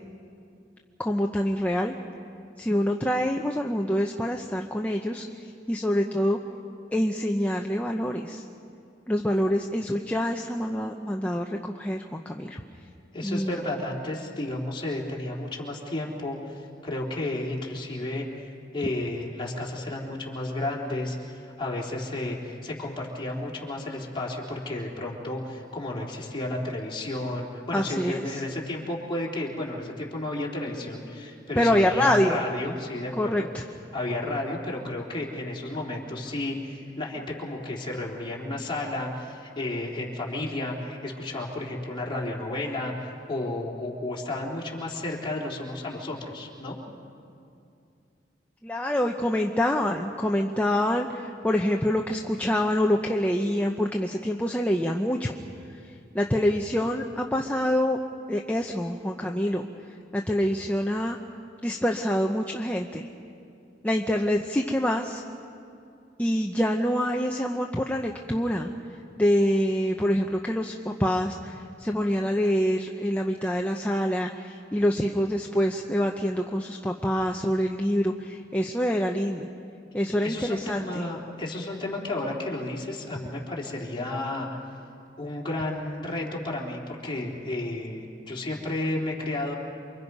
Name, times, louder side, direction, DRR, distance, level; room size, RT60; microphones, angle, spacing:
voice 1, 1.0-2.0 2.6-6.4 6.9-8.4 9.1-12.6 13.2-13.6 27.7-28.4 31.6-32.4 33.2-33.6 48.6-55.3 55.8-58.0 58.3-59.7 60.1-61.2 61.6-63.1 63.8-65.2 66.2-68.7 69.2-79.5 79.9-81.1, equal, 10° left, 1 dB, 0.7 m, -26 dB
voice 2, 13.1-18.5 18.7-33.5 33.9-46.8 80.2-84.5 85.2-89.5, left 2 dB, 25° left, -3 dB, 3.3 m, -32 dB
28.0 x 24.0 x 5.4 m, 2.6 s
head